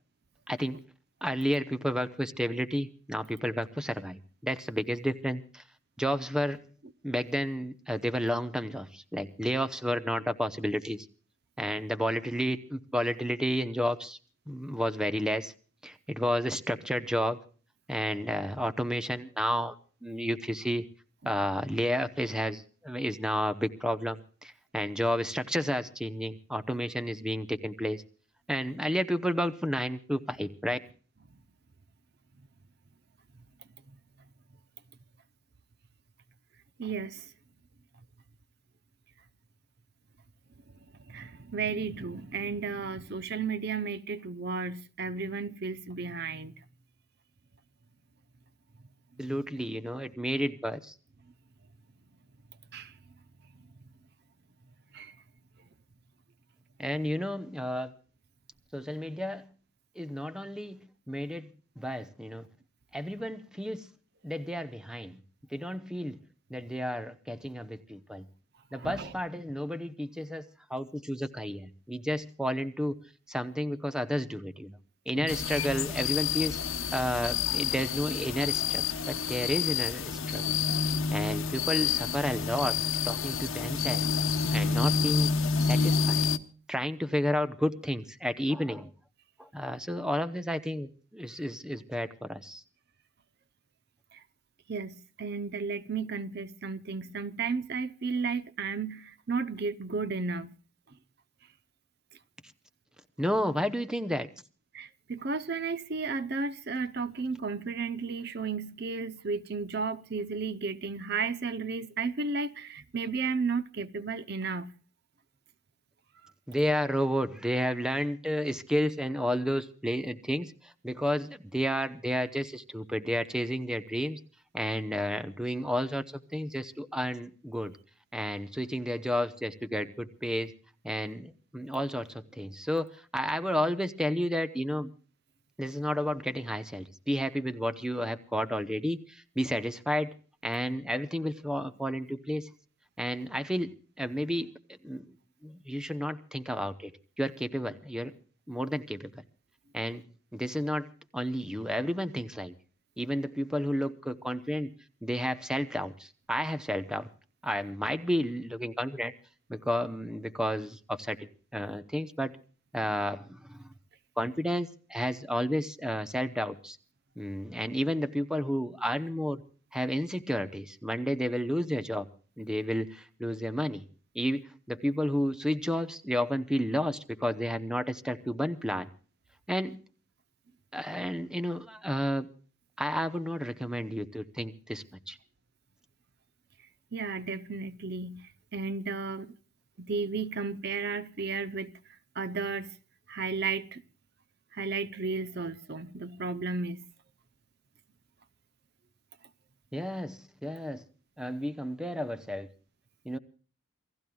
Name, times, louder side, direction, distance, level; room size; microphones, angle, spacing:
voice 1, 1.2-5.6 6.0-6.6 7.0-11.1 11.6-14.2 14.5-15.5 15.8-17.4 17.9-19.7 20.0-20.8 21.2-28.0 28.5-30.8 49.2-50.9 56.8-57.9 58.7-59.5 60.0-60.8 61.1-62.4 62.9-63.9 64.2-65.2 65.5-66.2 66.5-68.3 68.7-73.0 73.3-74.8 75.1-76.6 76.9-80.6 81.1-82.8 83.0-84.2 84.5-85.3 85.6-86.3 86.7-88.9 89.4-92.6 103.2-104.3 116.5-124.2 124.5-127.7 128.1-130.5 130.8-134.9 135.6-140.2 140.4-142.5 143.0-143.7 144.0-144.5 144.8-145.1 145.4-146.9 147.2-148.1 148.5-149.1 149.7-150.0 150.3-152.5 153.0-154.7 155.0-157.1 157.4-159.1 159.5-162.3 162.7-163.6 164.2-166.8 167.2-169.4 169.7-172.1 172.4-173.8 174.1-178.9 179.5-179.8 180.7-182.3 182.8-185.2 199.7-200.8 201.2-202.5 203.0-203.2, equal, 5° right, 0.8 m, -31 dB
voice 2, 36.8-37.3 41.1-46.5 49.2-49.3 52.7-52.9 54.9-55.2 68.7-69.1 75.1-75.4 94.1-94.2 94.7-100.5 100.9-101.0 104.7-114.7 116.2-116.3 186.9-189.4 189.8-191.7 192.2-192.7 193.1-193.8 194.5-196.8, right 4 dB, 50° right, 0.7 m, -33 dB
sound 1, 75.3-86.4, left 6 dB, 80° left, 1.0 m, -29 dB
28.0 x 17.5 x 2.3 m
head